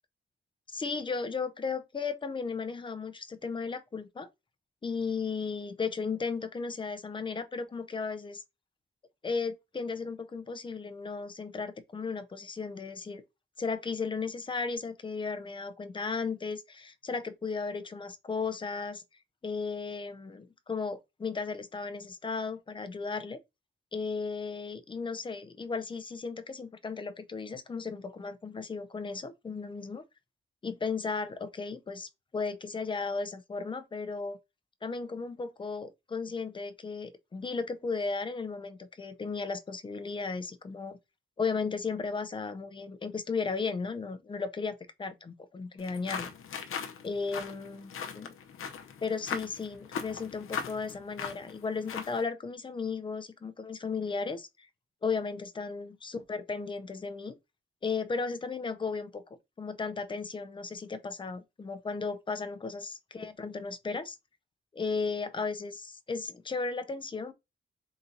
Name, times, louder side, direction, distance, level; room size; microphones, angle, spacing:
voice 1, 0.7-4.3 4.8-8.4 9.2-13.2 13.6-19.0 19.4-23.4 23.9-30.0 30.6-34.4 34.8-41.0 41.4-46.3 47.0-48.3 49.0-54.7 55.0-57.3 57.8-59.2 59.6-64.2 64.7-67.3, left 4 dB, 25° left, 0.5 m, -35 dB
sound 1, 45.8-52.3, left 7 dB, 75° left, 0.7 m, -39 dB
4.0 x 3.8 x 2.6 m
wide cardioid pair, 170°, 21 cm